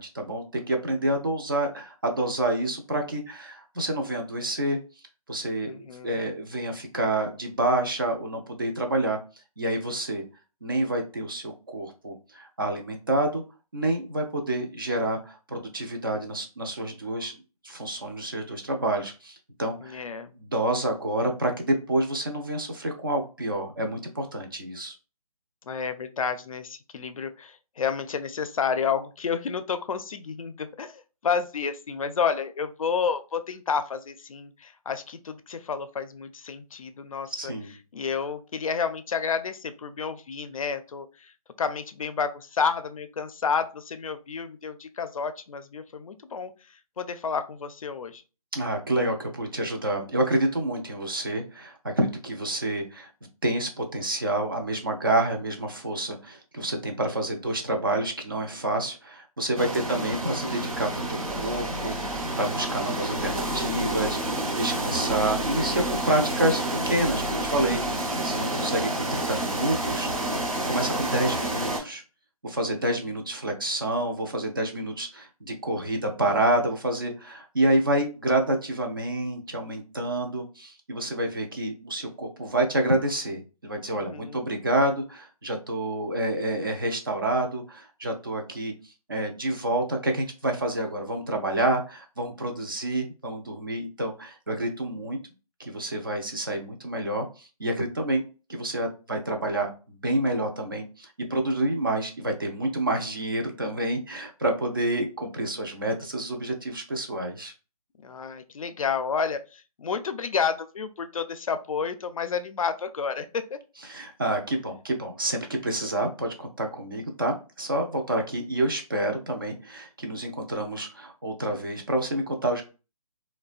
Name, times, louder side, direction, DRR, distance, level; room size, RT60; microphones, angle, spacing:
voice 1, 0.0-4.8 5.3-9.2 9.6-10.2 10.6-13.4 13.7-17.3 17.6-20.0 20.3-25.0 37.3-37.7 48.5-53.1 53.4-70.3 70.7-72.0 72.4-88.7 89.1-95.2 95.6-98.2 98.5-107.5 113.9-122.6, right 1 dB, 35° right, 3 dB, 0.5 m, -28 dB
voice 2, 5.6-6.2 19.8-20.3 25.7-37.5 37.9-41.3 41.6-46.5 47.0-48.2 72.5-73.1 83.9-84.4 108.0-113.6, left 6 dB, 60° left, 10 dB, 0.4 m, -30 dB
sound 1, 59.6-71.8, right 1 dB, 60° right, 0.8 m, -29 dB
sound 2, 60.7-68.8, left 2 dB, 10° left, 0.5 m, -44 dB
3.1 x 2.1 x 2.3 m, 0.33 s
hypercardioid pair, 180°, 19 cm